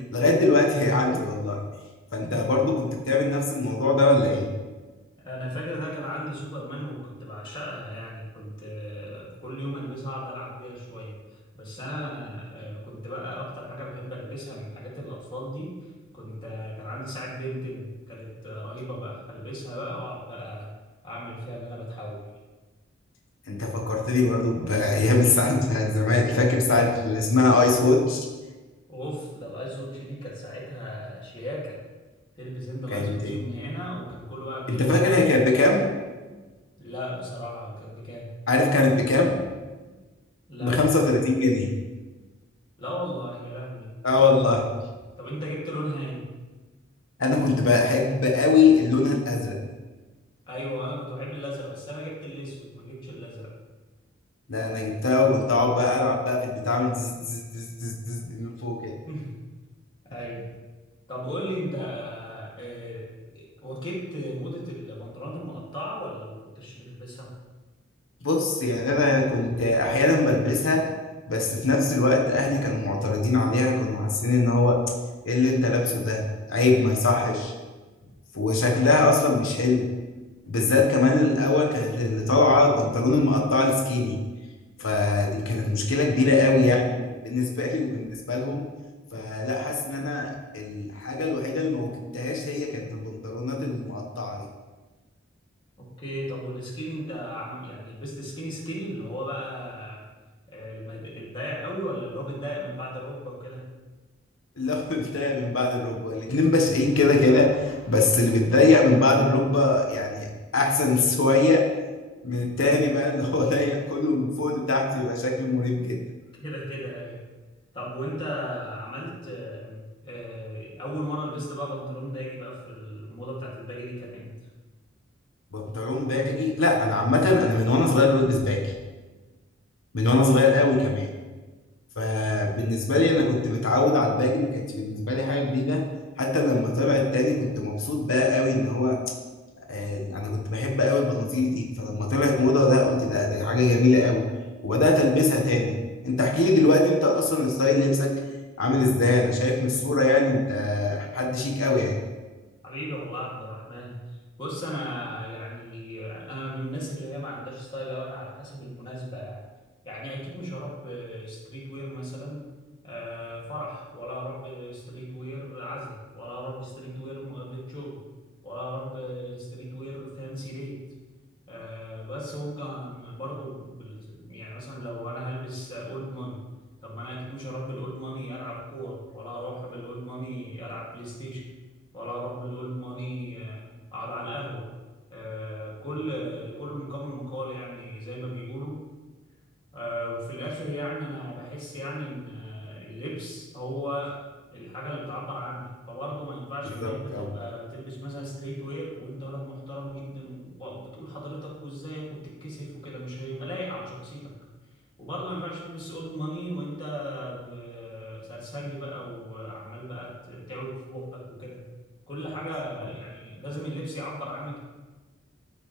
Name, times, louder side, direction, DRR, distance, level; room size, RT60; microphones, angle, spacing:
voice 1, 0.0-1.6 2.1-4.5 23.5-28.3 32.9-33.4 34.7-36.0 38.5-39.4 40.6-41.8 44.0-44.7 47.2-49.6 54.5-59.0 68.2-70.9 71.3-74.9 75.2-77.5 78.3-79.9 80.5-84.2 84.8-88.6 89.1-94.5 104.6-111.7 112.2-116.0 125.5-128.7 129.9-131.1 132.0-135.8 136.2-139.0 139.7-144.3 144.6-148.1 148.6-152.0 196.8-197.3, left 3 dB, 90° left, 1 dB, 1.1 m, -22 dB
voice 2, 5.2-20.7 21.0-22.2 28.9-31.8 32.4-35.0 36.8-38.3 40.5-40.8 42.8-43.9 45.2-46.2 50.5-53.5 59.0-59.4 60.0-60.4 61.1-67.3 96.0-100.0 100.5-103.7 116.4-117.2 117.7-124.3 152.6-159.4 159.8-162.5 162.8-168.0 168.4-170.8 171.5-176.4 176.8-181.5 181.9-183.6 183.9-184.7 185.1-188.8 189.7-194.2 194.5-204.3 205.0-211.6 212.1-214.6, equal, 25° left, -5 dB, 2.1 m, -36 dB
13.5 x 5.2 x 3.1 m, 1.2 s
head